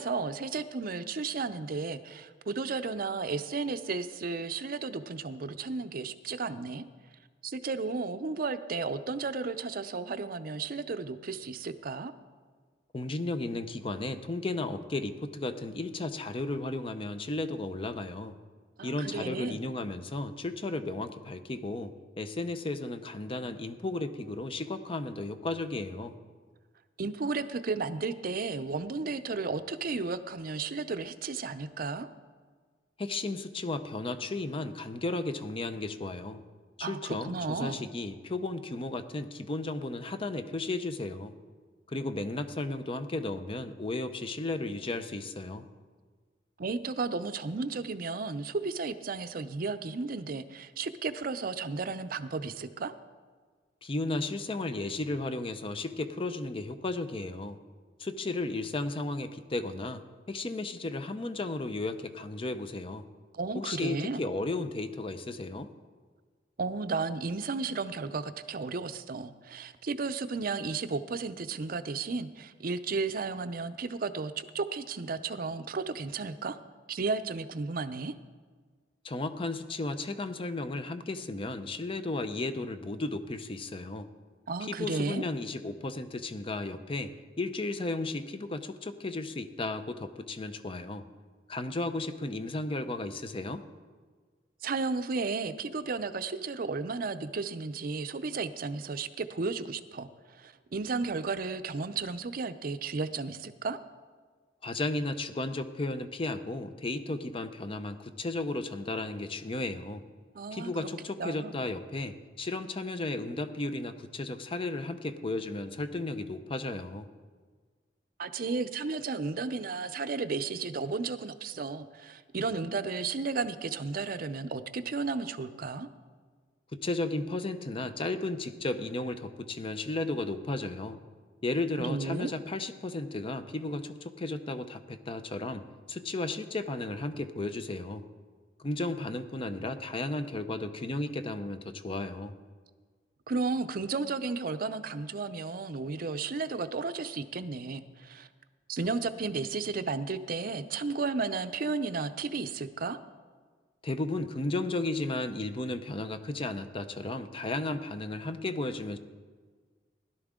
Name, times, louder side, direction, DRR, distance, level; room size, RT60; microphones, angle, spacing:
voice 1, 0.0-6.8 7.4-12.1 18.8-19.6 27.0-32.1 36.8-37.9 46.6-52.9 63.3-64.2 66.6-76.6 76.9-78.1 84.5-85.3 94.6-100.1 100.4-103.8 110.3-110.9 111.2-111.5 118.2-125.9 131.8-132.3 143.3-148.3 148.7-153.0, right 4 dB, 55° right, 11 dB, 0.6 m, -33 dB
voice 2, 12.9-18.3 18.8-26.1 33.0-36.4 36.8-41.3 41.9-45.7 53.8-57.6 58.0-60.0 60.3-63.0 63.5-65.7 79.0-84.1 84.6-91.1 91.5-93.6 104.6-110.0 110.5-117.1 126.7-131.0 131.4-138.0 138.6-142.3 153.8-159.0, left 2 dB, 30° left, 10 dB, 0.6 m, -34 dB
16.5 x 11.5 x 3.7 m, 1.5 s
head